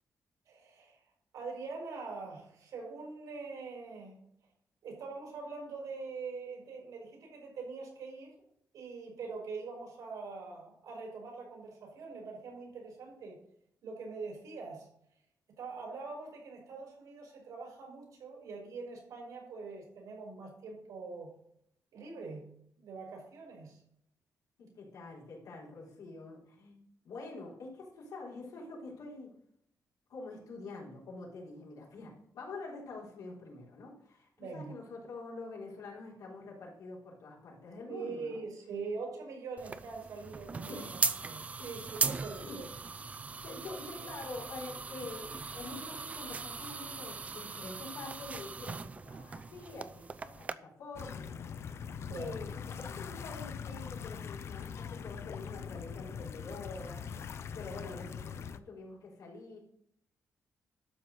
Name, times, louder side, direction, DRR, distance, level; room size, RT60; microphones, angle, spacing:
voice 1, 0.5-1.0 1.3-4.2 4.8-8.3 8.7-13.4 13.8-14.9 15.6-21.3 21.9-22.5 22.8-23.8 34.4-34.8 37.9-42.7 52.1-52.4, right 4 dB, 75° right, -1 dB, 5.4 m, -43 dB
voice 2, 24.6-29.3 30.1-38.4 40.7-41.0 41.6-41.7 42.0-43.0 43.4-59.6, left 3 dB, 75° left, -4 dB, 3.8 m, -46 dB
sound 1, 39.6-50.5, right 4 dB, 25° right, 0.4 m, -39 dB
sound 2, 50.9-58.6, left 7 dB, 45° left, 0.5 m, -42 dB
12.0 x 4.2 x 7.9 m, 0.72 s
wide cardioid pair, 180°, 6 cm